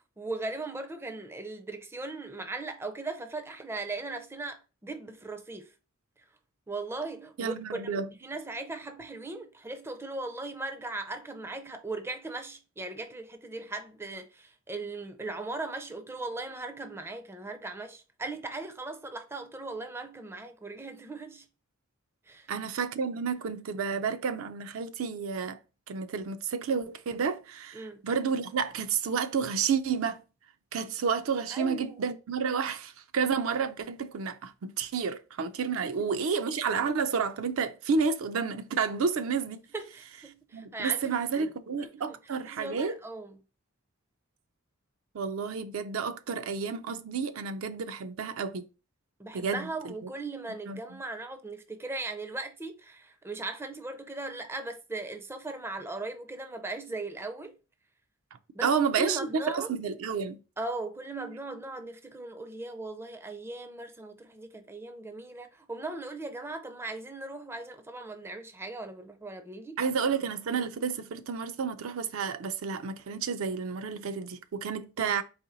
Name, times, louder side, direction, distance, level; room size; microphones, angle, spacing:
voice 1, 0.2-5.7 6.7-21.4 22.3-22.5 27.7-28.0 31.5-32.0 35.8-36.1 39.7-41.5 41.8-41.9 42.4-43.4 49.2-57.5 58.5-59.7 60.6-69.8 75.0-75.2, right 2 dB, 10° right, 0.4 m, -38 dB
voice 2, 7.4-8.1 22.5-25.6 25.9-30.2 30.7-39.6 40.5-43.0 45.1-48.6 49.3-49.7 50.7-51.0 58.6-60.4 69.8-75.2, right 5 dB, 70° right, 0.4 m, -30 dB
4.2 x 3.0 x 3.9 m
head